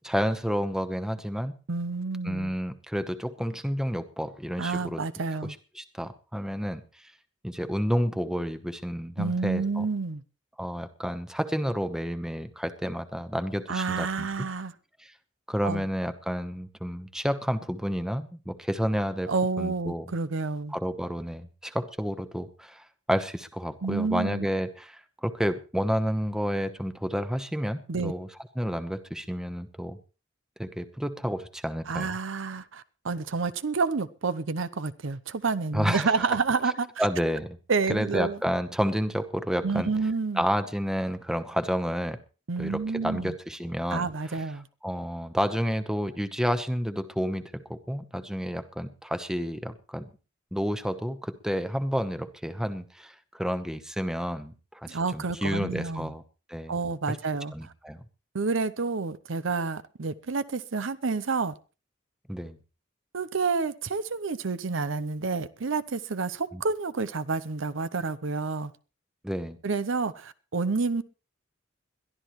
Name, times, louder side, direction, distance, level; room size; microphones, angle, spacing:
voice 1, 0.0-1.5 2.2-5.0 5.4-7.1 7.4-9.8 10.6-14.3 15.0-15.1 15.5-19.3 19.6-20.1 20.7-28.3 28.6-30.0 30.6-32.1 35.7-36.1 37.0-37.6 37.9-39.9 40.3-42.2 42.6-44.4 44.8-50.1 50.5-56.2 56.5-56.7 57.1-57.2 57.5-58.0 62.3-62.6 66.5-66.6 69.2-69.6, equal, 5° right, 1.0 m, -30 dB
voice 2, 1.7-2.5 4.6-5.5 9.2-10.2 13.7-14.7 15.6-15.8 19.3-20.7 23.8-24.5 27.9-28.1 31.9-36.9 37.7-38.4 39.6-40.4 42.5-43.3 43.9-44.7 54.9-56.1 56.7-57.7 58.3-61.5 63.1-68.7 69.6-71.0, right 4 dB, 70° right, 0.7 m, -29 dB
22.0 x 13.0 x 3.1 m
head